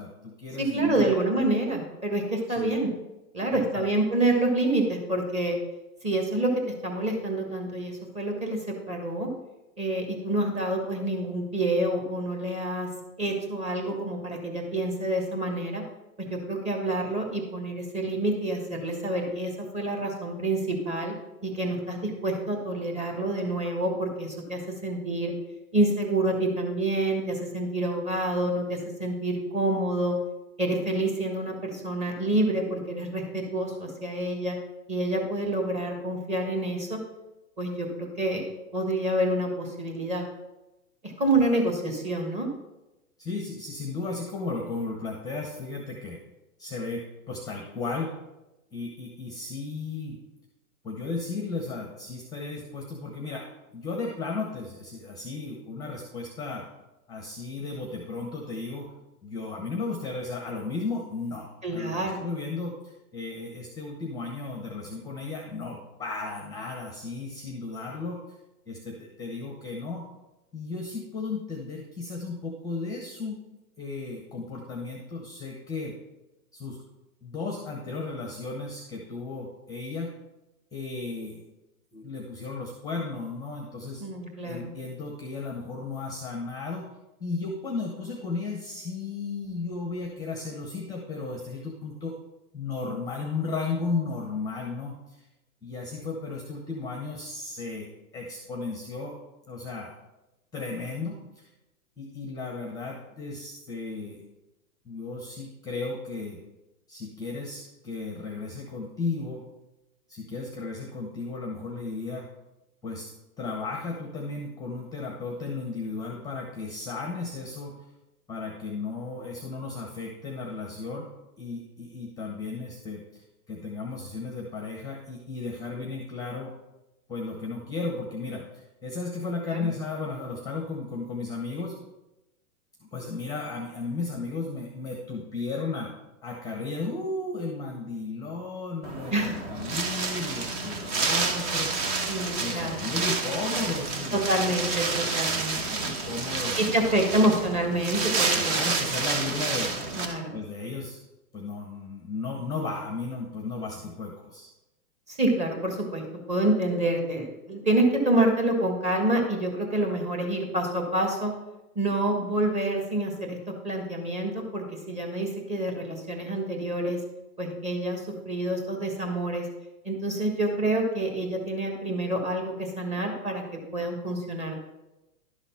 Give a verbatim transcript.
tú Sí, quieres claro, de alguna manera, pero es que está sí, bien. Claro, está bien poner los límites, porque si eso es lo que te está molestando tanto y eso fue lo que les separó, eh, y tú no has dado pues ningún pie o, o no le has hecho algo como para que ella piense de esa manera, pues yo creo que hablarlo y poner ese límite y hacerle saber que esa fue la razón principal y que no estás dispuesto a tolerarlo de nuevo porque eso te hace sentir inseguro a ti también, te hace sentir ahogado, no te hace sentir cómodo, eres feliz siendo una persona libre porque eres respetuoso hacia ella y ella puede lograr confiar en eso, pues yo creo que podría haber una posibilidad. Es como una negociación, ¿no? sí, sí, sí, sin duda, así como lo como lo planteas, fíjate que se ve, pues, tal cual, y y y sí, pues, yo decirle, o sea, sí estaría dispuesto, porque mira, yo de plano, te sí, así, una respuesta así de bote pronto, te digo, yo a mí no me gustaría regresar a lo mismo, no, a lo que Claro, estuve viviendo, eh, este último año de relación con ella, no, para nada, sí, sin dudarlo, este, te te digo que no. Y yo sí puedo entender quizás un poco de su eh, comportamiento. Sé que sus dos anteriores relaciones que tuvo ella eh, le pusieron los cuernos, ¿no? mm, Entonces claro, entiendo que ella a lo mejor no ha sanado. Y yo cuando me puse con ella, sí, yo veía que era celosita, pero hasta cierto punto normal, un rango normal, ¿no? Y así fue, pero este último año se exponenció, o sea, tremendo. Y, y la verdad, este, yo sí creo que si quieres que regrese contigo, si quieres que regrese contigo, a lo mejor le diría, pues trabaja tú también con un terapeuta en lo individual para que sanes eso, para que no, eso no nos afecte en la relación y, y- y también este, que tengamos sesiones de pareja y, y dejar bien en claro, pues lo que no quiero, porque mira, esa vez que fue la carne claro. asada, bueno, a los tacos con, con- con mis amigos, pues mira, a mí, a mí mis amigos me, me tupieron a, a carrilla, uh, el mandilón, nuestro aquel, este otro, Sí, este, claro, muy incómodo, totalmente, totalmente. Y incómodo. te afecta emocionalmente, por Claro que sea la supuesto. burla de, Claro. pues de ellos, pues no, no, no va, a mí no, pues no va ese tipo de cosas. Sí, claro, por supuesto, puedo entenderte. Tienes que tomártelo con calma y yo creo que lo mejor es ir paso a paso, no volver sin hacer estos planteamientos, porque si ya me dice que de relaciones anteriores, pues ella ha sufrido estos desamores, entonces yo creo que ella tiene primero algo que sanar para que puedan funcionar.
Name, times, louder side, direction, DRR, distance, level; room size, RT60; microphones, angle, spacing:
voice 1, 0.0-1.1 2.6-2.7 3.5-3.9 41.4-41.6 43.2-46.2 46.6-48.2 48.7-50.2 50.8-53.5 53.7-56.7 57.1-58.9 59.2-61.9 62.2-68.2 68.7-70.1 70.5-73.4 73.8-75.9 76.5-76.8 77.2-80.1 80.7-81.4 81.9-84.0 84.4-86.9 87.2-92.2 92.5-95.2 95.6-97.9 98.1-99.2 99.5-99.9 100.5-101.4 102.0-104.2 104.8-106.4 106.9-109.4 110.1-112.3 112.8-113.1 113.4-117.8 118.3-123.2 123.5-126.5 127.1-131.7 132.8-135.9 136.2-141.8 142.4-144.2 144.7-144.8 145.3-146.8 148.3-149.7 150.3-151.0 151.3-154.5, left 3 dB, 10° left, 0 dB, 0.9 m, -34 dB
voice 2, 0.6-2.9 3.3-5.6 6.0-9.3 9.8-12.9 13.2-15.8 16.3-21.1 21.4-25.3 25.7-30.2 30.6-34.6 34.9-37.0 37.6-38.4 38.7-40.3 41.0-42.5 61.6-62.2 84.0-84.7 129.5-129.7 139.1-139.4 142.1-142.8 144.1-145.9 146.6-148.6 149.9-150.4 155.1-161.3 161.7-163.4 163.6-167.0 167.4-169.5 169.8-174.6, right 1 dB, 15° right, 1 dB, 1.5 m, -27 dB
Wind, 138.8-150.1, right 4 dB, 30° right, 1.1 m, -29 dB
11.5 x 4.0 x 5.7 m, 0.99 s
hypercardioid pair, 145°, 44 cm